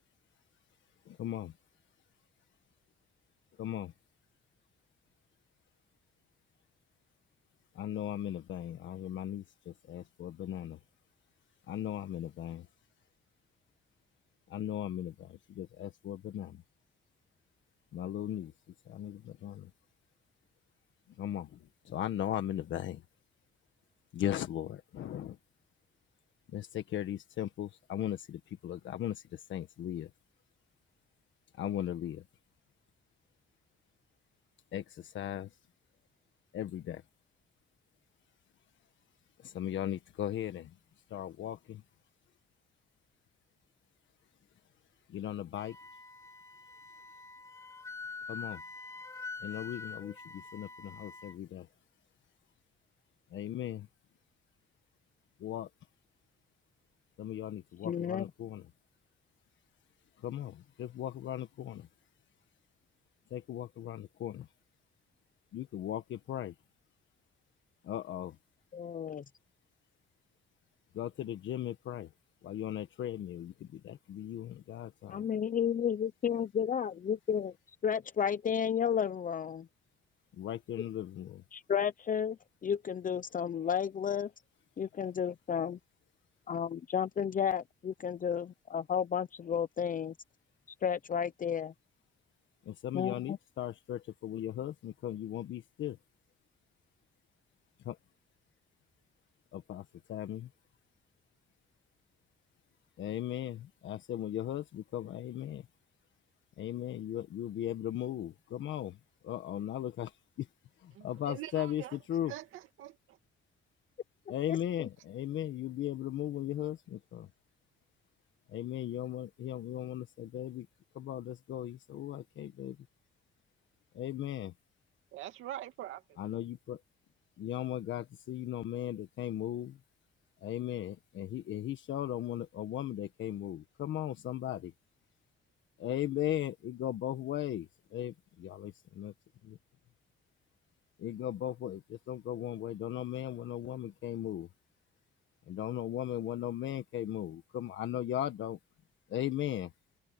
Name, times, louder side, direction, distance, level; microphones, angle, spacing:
voice 1, 1.0-1.5 3.6-3.9 7.7-10.8 11.7-12.7 14.5-16.6 17.9-18.5 18.8-19.7 21.2-23.0 24.1-25.4 26.5-30.1 31.5-32.2 34.7-35.6 36.5-37.0 39.4-40.7 41.1-41.8 45.1-45.8 48.3-48.6 49.4-51.7 53.3-53.9 55.4-55.7 57.2-58.7 60.2-61.9 63.3-64.5 65.5-66.5 67.8-68.4 70.9-72.1 72.4-75.3 80.3-81.4 92.6-96.0 97.8-98.0 99.5-100.5 103.0-105.7 106.6-109.0 109.2-110.5 110.8-112.3 114.3-117.3 118.5-120.7 120.9-122.8 123.9-124.5 126.2-126.8 127.4-129.8 130.4-134.7 135.8-138.1 138.4-139.1 139.4-139.6 141.0-144.5 145.5-148.6 149.1-149.7, left 11 dB, 70° left, 1.4 m, -37 dB
Wind instrument woodwind instrument, 45.6-51.4, left 4 dB, 15° left, 3.8 m, -45 dB
voice 2, 57.8-58.3 68.7-69.2 75.1-79.7 81.5-84.3 84.8-85.8 86.5-90.1 90.8-91.7 92.9-93.4 114.5-114.6, left 8 dB, 40° left, 0.9 m, -32 dB
voice 3, 110.9-112.0 112.3-113.2 125.1-126.2, right 13 dB, 90° right, 2.4 m, -44 dB
cardioid pair, 90°, 20 cm